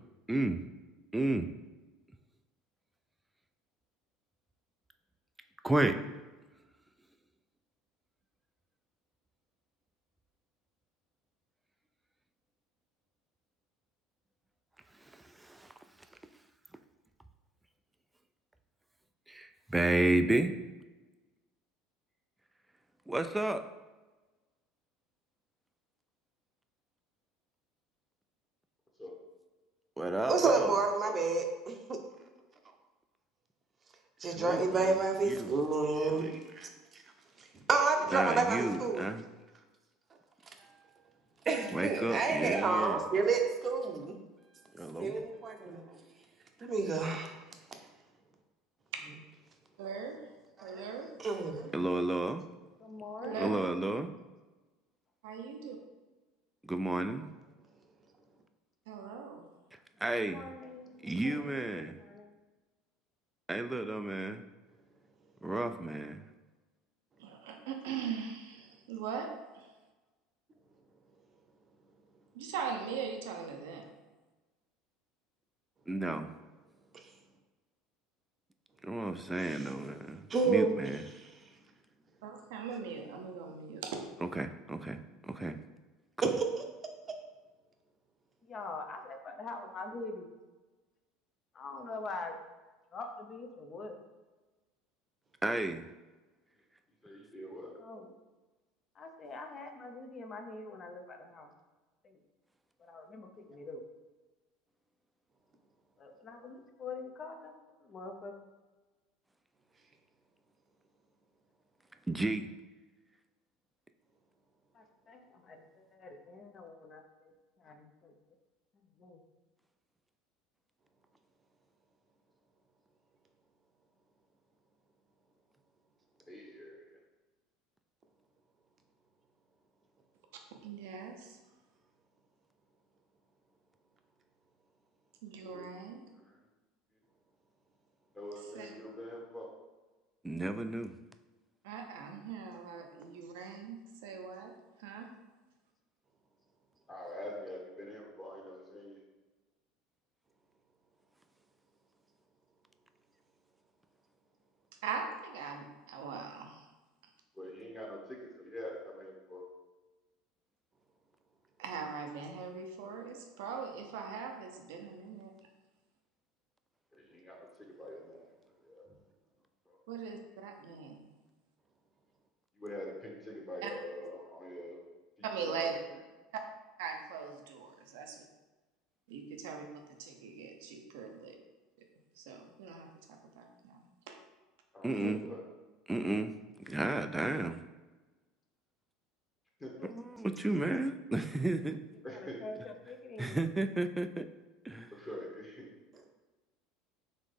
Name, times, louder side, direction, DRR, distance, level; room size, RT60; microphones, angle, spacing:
voice 1, 0.3-0.6 1.1-1.5 5.6-6.0 15.0-15.7 19.3-20.5 23.1-23.6 30.0-30.7 34.2-35.0 35.2-35.5 38.1-39.3 41.7-43.0 44.7-45.2 51.7-52.5 53.4-54.1 56.6-57.3 60.0-60.5 61.0-62.0 63.5-64.4 65.4-66.2 75.9-76.3 78.8-81.0 84.4-85.6 95.4-95.8 112.1-112.5 140.2-141.0 184.8-185.2 185.9-186.3 186.7-187.5 189.9-191.8 193.2-194.2 194.6-194.9, right 2 dB, 10° right, 8 dB, 0.3 m, -32 dB
voice 2, 30.3-32.0 34.2-36.7 36.9-37.0 37.7-39.0 41.5-44.2 45.0-45.8 46.6-47.4 50.6-50.7 51.2-51.7 80.3-80.8 86.4-86.5, right 4 dB, 30° right, 4 dB, 0.7 m, -30 dB
voice 3, 49.8-50.2 50.6-51.1 53.2-53.6 55.2-55.8 58.9-59.5 67.2-69.7 72.3-73.9 82.2-84.0 130.6-131.4 135.2-136.0 138.5-138.8 141.6-144.5 144.8-145.1 154.8-156.7 161.6-165.3 169.9-171.0 173.6-173.7 175.2-175.8 176.8-178.2 179.1-181.4 182.1-184.2 184.9-185.1, right 6 dB, 80° right, 4 dB, 0.6 m, -41 dB
voice 4, 52.8-54.0 60.2-62.4 88.4-90.3 91.5-92.4 92.9-94.0 97.8-98.1 98.9-101.5 102.0-102.2 102.8-103.8 106.0-107.5 107.8-108.3 114.7-118.1 118.7-119.2 189.8-189.9 192.1-193.5, left 3 dB, 35° left, 5 dB, 0.7 m, -45 dB
voice 5, 97.0-97.7 126.3-126.9 135.5-136.4 138.1-139.5 146.9-149.0 157.3-159.4 166.9-168.3 168.6-168.8 169.7-169.8 172.6-174.8 175.4-175.7 184.7-185.4 189.6-189.7 192.0-192.4 194.9-195.7, left 1 dB, 20° left, -2 dB, 1.1 m, -45 dB
4.1 x 3.5 x 3.3 m, 1.2 s
supercardioid pair, 100°, 0 cm